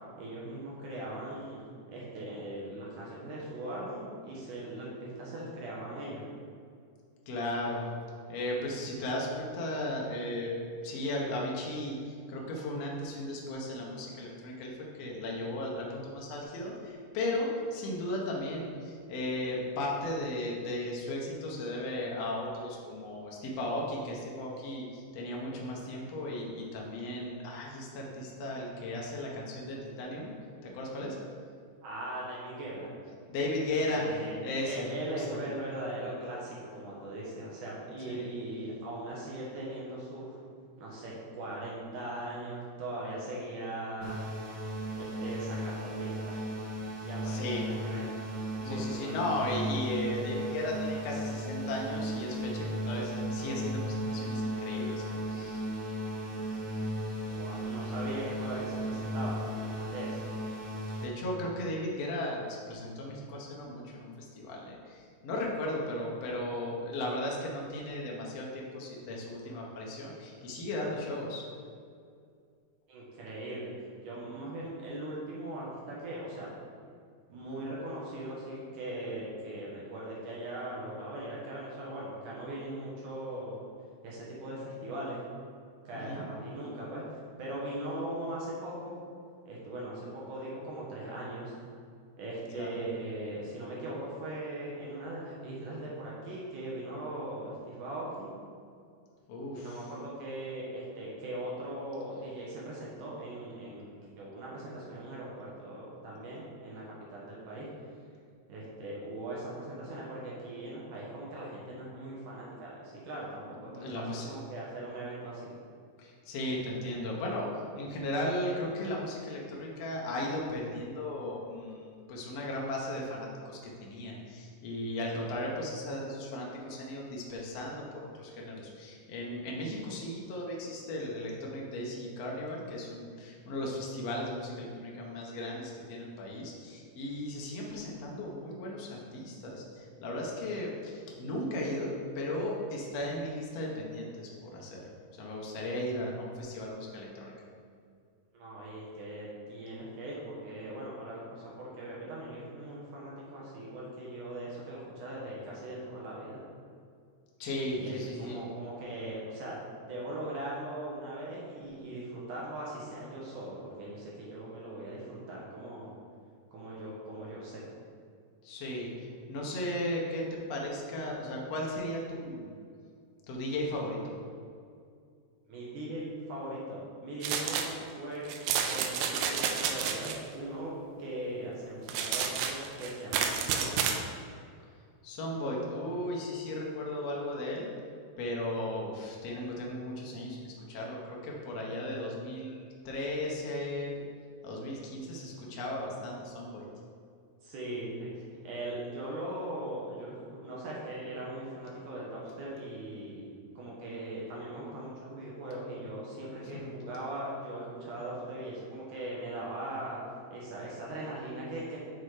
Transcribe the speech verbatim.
Ellos mismos creaban este, las canciones de su álbum y se, la- estas se las creaban ellos. Claro. Eh, pues si te das cuenta, eh, sí, a- Avicii creo que fue un antes y un después en la música electrónica. Él fue el que la llevó al, al punto más álgido, pero sin duda también eh, parte de, de su éxito se debe a otros como Steve Aoki, que Steve Aoki tenía mucho más tiempo y, y también, ay, este artista, el que hace la canción de Titanium, ¿te acuerdas cuál es? Ah, David Guetta. David Guetta, Eh, e- ese, él fue el justamente. verdadero clásico, como tú dices. O sea, Sí. y aún así él teniendo sus, no sé, cuarenta años, todavía seguía este, sacando pistas y Sí, aprendiendo instrumentos. sí, sí, sí, no, y, y, eh, David Guetta tiene casi sesenta años y es fecha que todavía sigue haciendo presentaciones increíbles. Wow, no sabía que todavía se presentaba, además de eso. De hecho, creo que David Guetta se presentó en México hace no mucho en un festival, ¿eh? No recuerdo, pero, pero la verdad es que no tiene demasiado tiempo si- de su última aparición y sigue dando shows. Increíble. Yo más bien el último artista que, o sea, muy reconocido así que, que recuerde que haya logrado venir aquí a Venezuela. Bueno, acá no vienen mucho ese tipo de festivales, ca- Ujú. capaz y nunca, pues. Pero vino uno hace poco, este, bueno, hace poco digo como tres años. Claro. Este, si no me equivoco, fue en una de las islas de por aquí que vino Steve Aoki. Y no me Uf. acuerdo que este que otro D J se presentó en, en que hubo una presentación en un aeropuerto también en la capital del país. Este, hubo esas presentaciones porque aquí en el país como que la gente no es muy fanática de eso. Y claro, tampoco es muy La fácil música. como que hacer un evento así. Sí, te entiendo. Bueno, en general creo que la música electrónica ha ido perdiendo mm, pues una gran base de fanáticos que tenía y al contrario pues esa- esos fanáticos se han ido dispersando por otros géneros. En, en México sí todavía existe el Electronic Daisy Carnival, que es un- uno de los festivales de música electrónica más grandes que tiene el país y se siguen presentando muy buenos artistas. La verdad es que nunca he ido, pero está en mi lista de pendientes por hacer. O sea, me gustaría ir a, a un festival de música electrónica. No, y es que tienes que ir porque, bueno, para, o sea, porque veo que también eres muy fanático así igual que yo de eso que lo escuchas desde casi de toda la vida. Sí, Y sí, es sí, sí. como, como que, o sea, debo lograrlo una vez y, y disfrutarlo así sea yo solo, porque yo sé que yo me lo voy a disfrutar como, como yo, como yo sé. Sí. No sé qué te parezca, o sea, ¿cuál sería tu, tu D J favorito? Mi D J favorito, mi D J favorito fue, o es, y todavía es uno que hace música electrónica que se llama Sonboy. Sonboy. Uy, sí, sí, recuerdo algo de él, pero uf, tengo, tengo muchos años sin escucharlo. Creo que por allá de dos mil trece a dos mil quince se escuchaba bastante Sonboy. Sí, sí. El, yo lo, yo lo, escu- no sé, es que era muy fanático del dubstep y como que también me gustan mucho los videojuegos y yo siempre que jugaba yo escuchaba dubstep y eso como que me daba esa, esa adrenalina que, que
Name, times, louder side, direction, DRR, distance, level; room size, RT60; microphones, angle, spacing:
voice 1, 0.2-1.6 1.9-6.2 31.8-32.9 33.9-34.4 34.6-40.4 40.8-44.2 45.0-46.4 47.0-48.1 48.6-49.2 57.3-60.3 72.9-76.5 77.3-83.6 84.0-85.2 85.8-89.0 89.5-91.5 92.2-98.3 99.5-107.7 108.5-115.5 148.3-156.4 157.8-166.0 166.5-167.7 175.5-177.6 177.9-178.3 178.7-184.0 197.4-203.3 203.6-210.0 210.3-211.8, right 1 dB, 60° right, -5 dB, 2.4 m, -40 dB
voice 2, 7.3-7.8 8.3-10.5 10.8-30.3 30.6-31.2 33.3-35.2 38.1-38.3 47.2-47.6 48.6-55.6 61.0-71.4 85.9-86.2 92.5-92.8 99.3-99.8 113.7-114.3 116.0-117.5 117.7-144.8 145.1-147.3 157.4-158.4 168.4-172.5 173.3-174.1 185.0-187.7 188.2-194.0 194.4-196.6 206.5-206.6, left 1 dB, 80° left, -2 dB, 1.4 m, -36 dB
sound 1, 44.0-61.0, equal, 35° right, 2.3 m, -35 dB
sound 2, 177.2-177.7 178.3-180.2 181.9-184.0, right 7 dB, 90° right, 2.6 m, -30 dB
6.4 x 6.3 x 4.9 m, 2.2 s
omnidirectional pair, 4.6 m